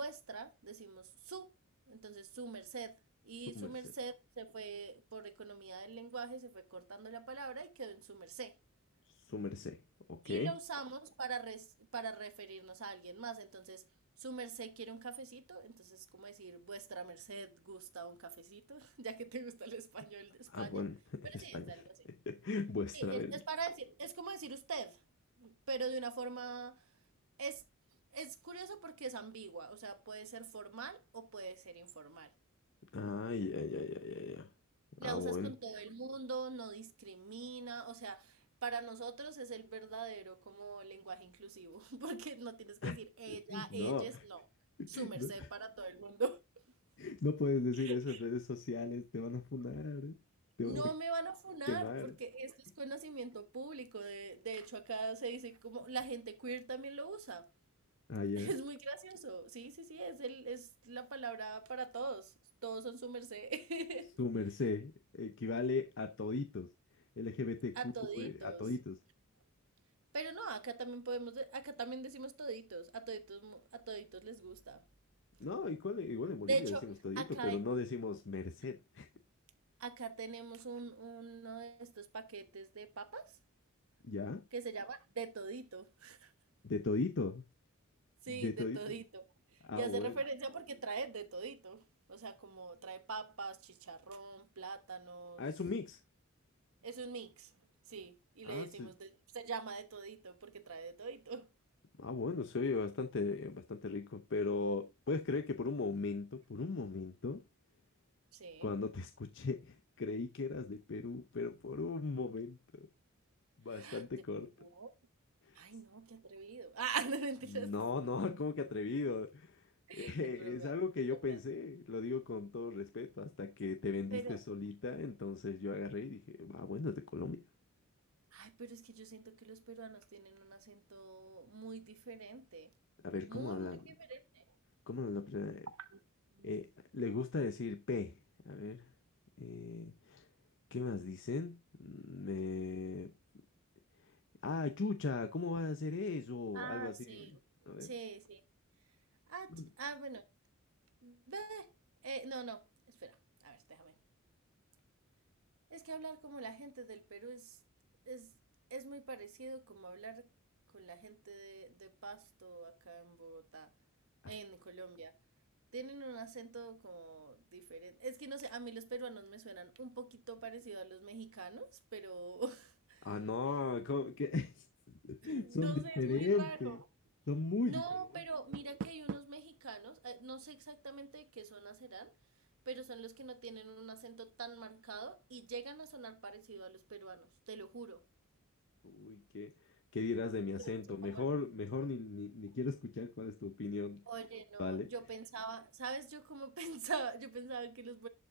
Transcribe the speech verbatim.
vuestra, decimos su, entonces su merced. Y su, su merced. merced se fue, por economía del lenguaje, se fue cortando la palabra y quedó en su merced. Su merced, ok. Y lo usamos para, res, para referirnos a alguien más. Entonces, su merced quiere un cafecito, entonces es como decir, vuestra merced gusta un cafecito, ya que te gusta el español de España. Ah, bueno. Pero sí, es algo así. Vuestra sí, es, es para decir, es como decir usted, pero de una forma, es, es curioso porque es ambigua, o sea, puede ser formal o puede ser informal. Ay, ay, ay, ay, ay, ay. La Ah, usas bueno. con todo el mundo, no discrimina, o sea, para nosotros es el verdadero como lenguaje inclusivo, porque no tienes que decir ella, No, ellas, no, su no, merced para todo el mundo. no puedes decir eso en redes sociales, te van a funar, te van No a me van a funar quemar. porque esto es conocimiento público. De, de hecho, acá se dice como la gente queer también lo usa. Ah, ya. Es muy gracioso. Sí, sí, sí, es el, es la palabra para todos. Todos son su merced. Su merced equivale a toditos. A LGBTQ, pues, a toditos. toditos. Pero no, acá también podemos, de- acá también decimos toditos. A toditos, mu- a toditos les gusta. No, igual, igual en De Bolivia hecho, decimos todito, acá pero hay, no decimos merced. acá tenemos un, uno de estos paquetes de papas ¿Ya? que se llama de todito. De todito. Sí, De de todito. todito. Y Ah, hace bueno. referencia porque trae de todito. O sea, como trae papas, chicharrón, Ah, es un plátanos. mix. Es un mix, sí. Y le Ah, sí. decimos, de- se llama de todito porque trae de todito. Ah, bueno, se oye bastante, bastante rico. Pero puedes creer que por un momento, por un momento, Sí. cuando te escuché, creí que eras de Perú, pero por un momento, bastante ¿De corto. Perú? Ay, no, qué atrevido. Ah, no mentiras. No, no, como que atrevido. Es Eh, Es broma. algo que yo Es broma. pensé, lo digo con todo respeto, hasta que te vendiste Pero, solita, entonces yo agarré y dije, ah, bueno, es de Colombia. ay, pero es que yo siento que los peruanos tienen un acento muy diferente. A ver, ¿cómo Muy, muy hablan? diferente. ¿Cómo hablan la primera? Eh, le gusta decir P. A ver, eh, ¿qué más dicen? Me... Ah, chucha, ¿cómo vas a hacer eso? Algo Ah, así, ¿no? sí. A ver. Sí, sí. Ah, ch- ah, bueno. Ve. Eh, no, no. Espera. A ver, déjame. Es que hablar como la gente del Perú es, es, es muy parecido como hablar con la gente de, de Pasto acá en Bogotá, en Colombia. Tienen un acento como diferente. Es que no sé, a mí los peruanos me suenan un poquito parecido a los mexicanos, pero Ah, no, ¿cómo que? Son no sé, es muy diferentes, raro. son muy No, diferentes. pero mira que hay unos mexicanos, eh, no sé exactamente de qué zona serán, pero son los que no tienen un acento tan marcado y llegan a sonar parecido a los peruanos, te lo juro. Uy, ¿qué, qué dirás de mi Pero no sé acento? cómo. Mejor, mejor ni, ni, ni quiero escuchar cuál es tu opinión, Oye, no, ¿vale? yo pensaba, ¿sabes yo cómo pensaba? Yo pensaba que los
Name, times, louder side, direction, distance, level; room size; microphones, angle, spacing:
voice 1, 0.0-1.5 1.9-3.0 3.2-8.5 10.2-11.7 11.9-13.8 14.2-20.8 21.2-21.9 22.9-25.0 25.4-26.8 27.4-27.6 28.1-32.3 35.0-44.4 44.9-46.4 47.8-48.2 50.6-57.5 58.4-62.3 62.6-64.1 67.8-68.7 70.1-74.8 76.5-76.9 77.2-77.6 79.8-83.3 84.5-86.3 88.2-89.2 89.5-95.4 96.8-97.5 97.9-101.5 108.3-108.7 113.7-114.0 114.4-114.9 115.5-117.7 119.9-120.7 121.1-121.4 124.1-124.4 128.3-132.7 133.3-134.4 135.8-136.0 136.4-136.6 146.5-147.4 147.8-148.4 149.3-150.2 151.0-151.7 152.0-153.1 153.4-153.9 155.7-157.6 158.1-158.3 158.7-160.3 160.7-163.7 164.3-165.1 165.7-173.1 175.2-176.8 177.6-182.1 182.7-188.0 190.6-190.7 191.1-191.2 194.1-198.1, right 4 dB, 85° right, 1.1 m, -43 dB
voice 2, 9.3-9.8 10.1-10.5 20.5-21.8 22.3-23.3 32.9-34.5 35.0-35.5 42.8-43.0 43.3-44.1 44.8-45.5 47.0-50.2 50.6-50.8 51.7-52.1 58.1-58.5 64.2-66.7 67.2-69.0 75.4-76.7 77.0-79.1 84.0-84.4 86.6-87.4 88.3-88.8 89.6-90.1 95.4-96.0 98.5-98.9 102.0-107.4 108.6-112.9 113.6-114.5 115.5-115.6 117.5-119.6 119.9-127.4 133.0-133.8 134.9-135.7 136.4-136.7 136.9-138.2 138.5-138.9 139.4-140.3 140.7-143.1 144.4-147.3 147.7-147.9 149.5-149.7 164.2-164.3 173.0-174.6 175.0-176.8 177.3-177.8 188.8-189.5 189.9-194.0 194.6-194.9, left 3 dB, 60° left, 0.7 m, -38 dB
Door, 178.2-179.5, right 5 dB, 55° right, 0.4 m, -44 dB
11.0 x 5.1 x 3.8 m
head